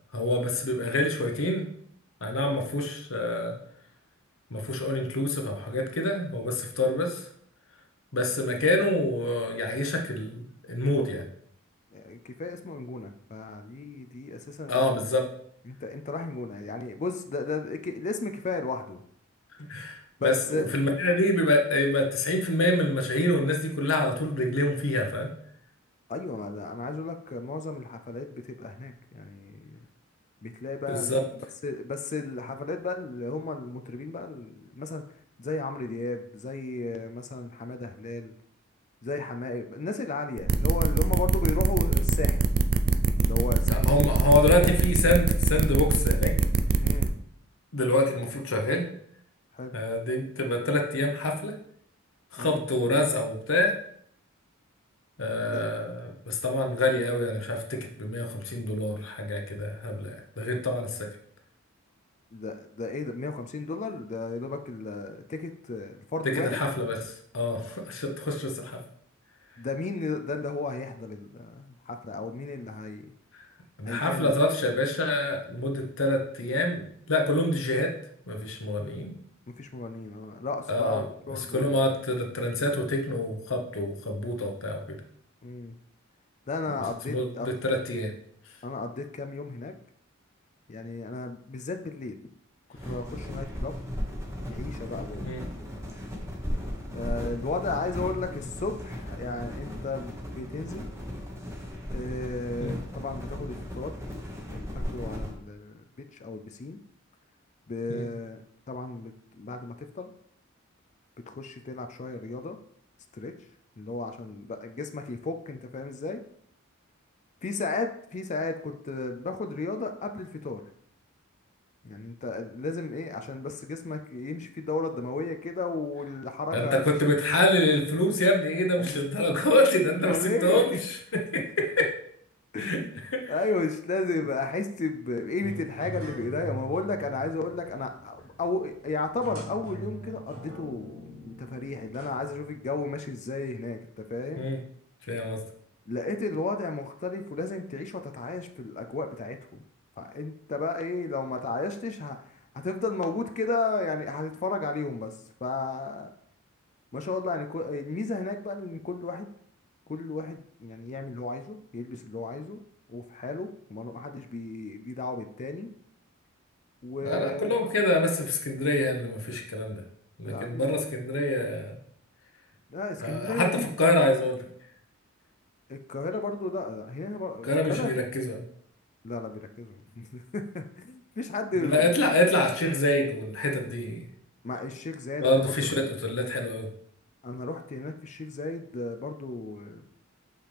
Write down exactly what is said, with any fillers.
هو بس بيبقى غالي شويتين. اي نعم، ما فيهوش ما فيهوش اول انكلوسيف او حاجات كده، هو بس فطار بس. بس مكانه يعيشك ال- المود يعني. كفايه اسمه انجونه، فدي دي اساسا. اه بالظبط. انت انت رايح انجونه يعني. بص، ده ده ك- الاسم كفايه لوحده. بس بس وفي المدينه دي بيبقى يبقى تسعين في المية من المشاهير والناس دي كلها على طول برجليهم فيها، فاهم. ايوه، ما ده انا عايز اقول لك معظم الحفلات بتبقى هناك يعني. بتلاقي بقى م- بالظبط. بس بس الحفلات بقى اللي هم المطربين بقى، ال- مثلا زي عمرو دياب، زي مثلا حماده هلال، زي حماقي، الناس العاليه اللي هو اللي هم برضه بيروحوا الساحل، اللي هو ساحل هم الشمال. هو دلوقتي في ساند ساند بوكس هناك امم. دلوقتي المفروض شغال. حلو. آه، دي بتبقى تلات ايام حفله، امم. خبط ورزع وبتاع. ده آه، بس طبعا غالي قوي يعني، مش عارف تيكت ب مية وخمسين دولار حاجه كده هبله يعني، ده غير طبعا السكن. ده ده ايه ده؟ مية وخمسين دولار ده يا دوبك التيكت الفرد تيكت الواحد. الحفله بس اه عشان تخش بس الحفله. ده مين ده اللي هو هيحضر الحفله، او مين اللي هي الحفله هيغني؟ طرش يا باشا لمده تلات ايام، لا كلهم ديجيهات مفيش مغنيين. مفيش مغنيين، اه، رقص بقى اه بس وشرب كلهم و... اه ترانسات وتكنو وخبط وخبوطه وبتاع وكده. مم. ده انا بس قضيت مدة قض- تلات ايام. انا قضيت كام يوم هناك. يعني انا بالذات بالليل كنت بخش نايت كلاب. العيشه بقى جوه. آه، الوضع عايز اقول لك الصبح يعني انت بتنزل. آه، طبعا بتاخد الفطار بتاكله على البيتش او البسين. ب- طبعا بت... بعد ما تفطر بتخش تلعب شويه رياضه ستريتش، اللي هو عشان بقى جسمك يفك، انت فاهم ازاي. في ساعات في ساعات كنت باخد رياضه قبل الفطار. يعني انت لازم ايه عشان بس جسمك يمشي فيه الدوره الدمويه كده انت والحركه كنت تشد. بتحلل الفلوس يا ابني، ايه ده مش للدرجات دي، ده انت ما امال ايه؟ سبتهمش. ايوه، مش لازم احس بقيمه الحاجه اللي في ايديا. ما بقول لك، انا عايز اقول لك انا او يعتبر اول يوم كده قضيته تفاريح، اللي انا عايز اشوف الجو ماشي ازاي هناك، انت فاهم. مم. فاهم قصدك. لقيت الوضع مختلف ولازم تعيش وتتعايش في الاجواء بتاعتهم. فانت بقى ايه لو ما تعايشتش ه- هتفضل موجود كده يعني، هتتفرج عليهم بس. ف ما شاء الله يعني. كل- الميزه هناك بقى ان كل واحد كل واحد يعني يعمل اللي هو عايزه، يلبس اللي هو عايزه وفي حاله، وما حدش بي- ليه دعوه بالتاني. و لا لا كلهم كده، بس في اسكندريه يعني ما فيش الكلام ده، لكن بره يعني اسكندريه. لا، آه، اسكندريه حتى في في القاهره عايز اقول لك، القاهره برضو. لا، هنا بر- القاهره مش القاهره. بيركزوا. لا لا، بيركزوا. مفيش حد. لا اطلع اطلع على الشيخ زايد والحتت دي، مع الشيخ زايد انا برضه في برضو. شويه اوتيلات حلوه قوي. انا رحت هناك في الشيخ زايد برضو.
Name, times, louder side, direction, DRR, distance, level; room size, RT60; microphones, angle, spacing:
voice 1, 0.1-1.7 2.2-3.5 4.5-7.3 8.1-10.4 10.7-11.2 14.7-15.3 19.7-25.3 30.9-31.2 43.6-46.4 47.7-48.9 49.7-51.5 52.3-53.7 55.2-61.1 66.3-68.8 73.8-77.9 78.3-79.1 80.7-81.1 81.5-85.0 87.1-88.1 95.2-95.4 102.6-102.7 107.9-108.1 126.5-131.0 131.8-131.9 132.6-132.8 133.1-133.2 144.4-144.6 145.1-145.4 167.0-169.8 170.2-171.8 173.0-174.4 177.5-178.4 181.6-184.1 185.2-186.7, left 1 dB, 70° left, 4 dB, 1.0 m, -26 dB
voice 2, 11.9-15.0 15.7-19.0 20.2-20.7 26.1-29.8 30.4-31.2 31.6-35.0 35.4-38.3 39.0-42.5 43.2-43.9 44.5-44.8 46.8-47.1 49.5-49.7 52.4-52.6 55.5-55.6 62.3-66.7 69.6-73.1 73.8-74.3 79.6-81.8 85.4-85.7 86.5-87.5 88.6-89.7 90.7-92.2 92.8-93.8 94.5-95.3 96.9-100.9 101.9-103.9 104.5-105.8 106.2-106.8 107.7-108.4 108.7-110.1 111.3-112.6 113.1-113.3 113.8-116.2 117.4-120.6 121.8-126.9 128.8-129.0 130.0-130.8 132.5-144.4 145.9-149.6 150.0-156.1 156.9-159.3 159.9-162.6 162.9-165.7 166.8-167.6 170.2-170.8 172.7-173.7 175.7-177.9 179.0-181.9 184.4-185.7 187.2-189.9, left 3 dB, 35° left, 7 dB, 0.4 m, -34 dB
sound 1, 40.4-47.1, right 5 dB, 45° right, 0.4 m, -23 dB
sound 2, 92.7-105.3, equal, 15° right, 1.1 m, -36 dB
sound 3, 135.4-143.0, right 1 dB, 80° right, 2.5 m, -42 dB
5.7 x 5.6 x 3.4 m, 0.64 s
head